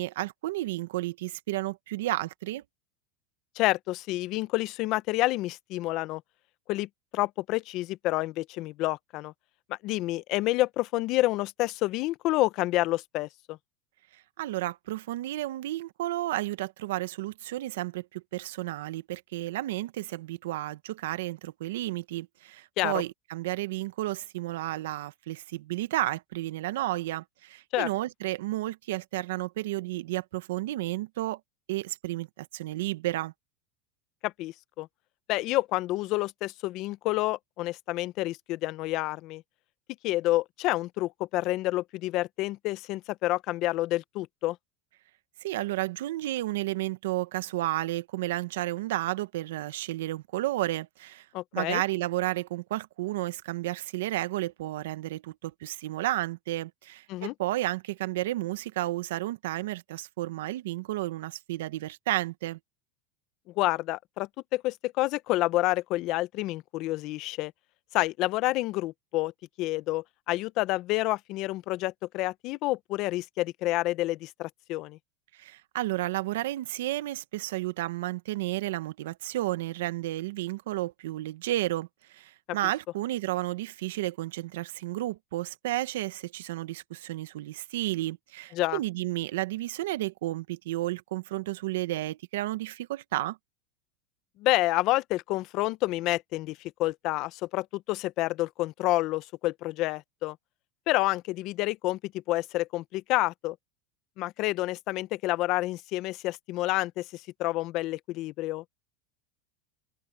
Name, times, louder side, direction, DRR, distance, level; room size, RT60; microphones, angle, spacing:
voice 1, 0.0-2.6 14.4-31.4 31.7-33.3 45.4-51.2 51.5-62.6 75.3-93.4, right 16 dB, 85° right, 1.0 m, -32 dB
voice 2, 3.6-6.2 6.7-9.3 9.7-13.6 22.8-23.0 27.7-27.9 34.2-34.9 35.3-39.4 40.0-44.6 51.3-51.8 57.1-57.3 63.6-67.5 67.9-69.3 69.6-75.0 88.5-88.8 94.4-100.4 100.9-103.6 104.2-108.6, left 18 dB, 50° left, 0.8 m, -29 dB
open air
supercardioid pair, 140°, 0 cm